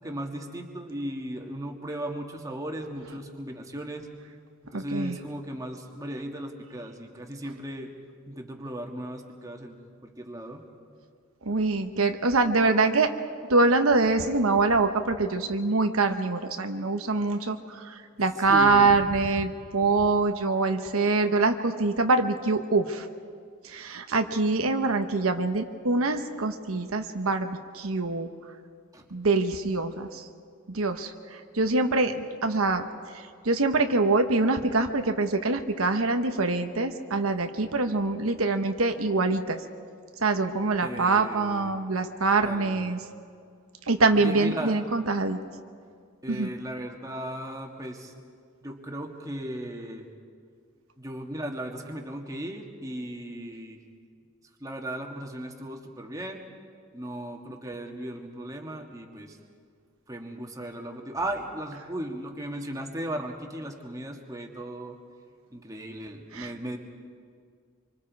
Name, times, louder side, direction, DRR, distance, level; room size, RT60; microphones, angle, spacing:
voice 1, 0.0-4.1 4.7-7.9 8.3-10.6 18.4-18.9 28.9-29.1 40.8-41.9 42.4-43.0 44.2-44.8 46.2-48.1 48.6-50.1 51.0-53.8 54.6-56.4 56.9-59.4 60.1-65.0 65.5-66.8, right 1 dB, 15° right, 2 dB, 1.8 m, -36 dB
voice 2, 4.7-5.2 11.4-13.1 13.5-23.1 23.6-28.3 29.1-30.3 30.7-32.8 33.1-39.6 40.2-43.0 43.9-45.4 46.3-46.5 66.3-66.5, right 3 dB, 85° right, 6 dB, 1.2 m, -24 dB
26.0 x 24.5 x 4.7 m, 2.1 s
head